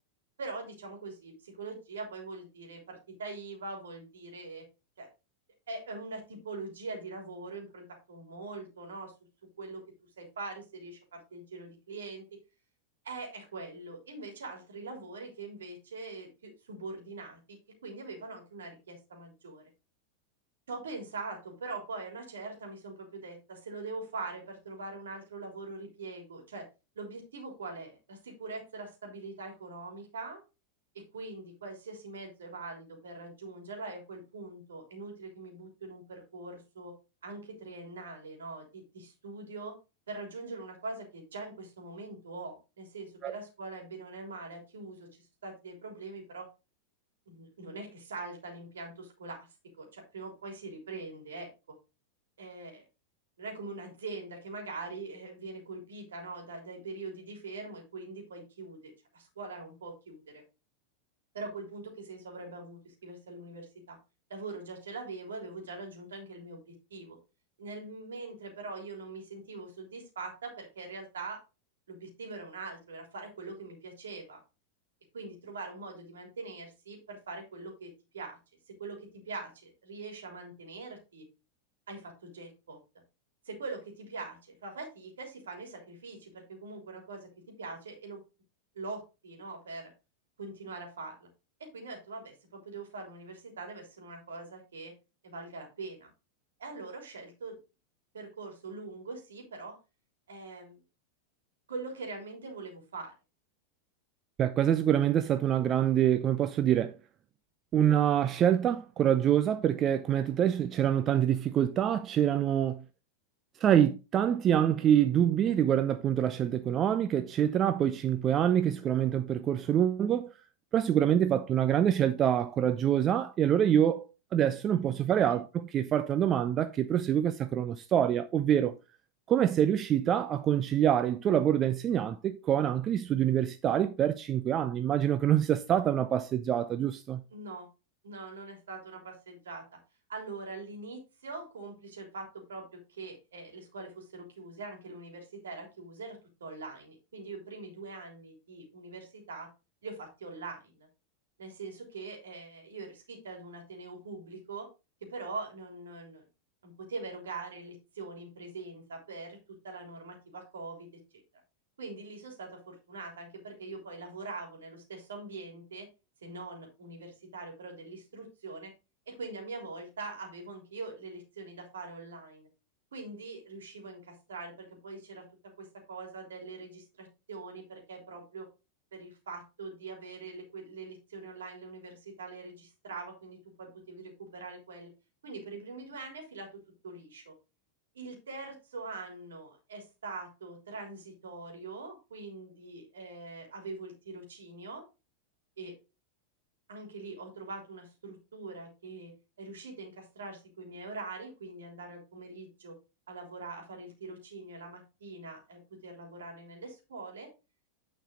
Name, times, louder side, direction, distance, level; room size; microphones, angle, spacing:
voice 1, 0.4-4.6 5.0-5.1 5.7-9.1 9.6-9.8 10.2-12.2 13.0-17.6 17.8-19.7 20.7-26.7 26.9-30.4 31.1-36.9 37.2-39.7 40.1-46.5 47.3-49.5 49.8-51.5 52.4-52.8 53.4-60.4 61.3-64.0 64.3-67.2 67.6-71.4 71.9-74.4 75.1-78.4 78.7-81.2 81.9-82.8 83.4-87.3 87.6-88.2 88.7-89.9 90.4-91.3 91.6-94.9 95.2-96.1 96.6-97.6 98.1-99.7 100.3-100.8 101.7-103.1 137.3-137.7 138.0-139.6 140.1-149.5 149.8-150.9 151.4-154.7 155.0-156.2 156.6-159.4 159.6-160.9 161.8-165.9 166.2-168.7 169.1-172.5 172.9-175.3 175.6-178.5 178.9-184.9 185.2-186.5 186.8-187.3 187.9-194.8 195.6-195.7 196.7-202.8 203.1-207.3, right 3 dB, 65° right, 3.4 m, -43 dB
voice 2, 104.4-107.0 107.7-112.8 113.6-120.3 120.7-128.8 129.3-137.2, right 10 dB, 30° right, 0.5 m, -26 dB
10.0 x 5.4 x 3.9 m
figure-of-eight pair, 90°, 0 cm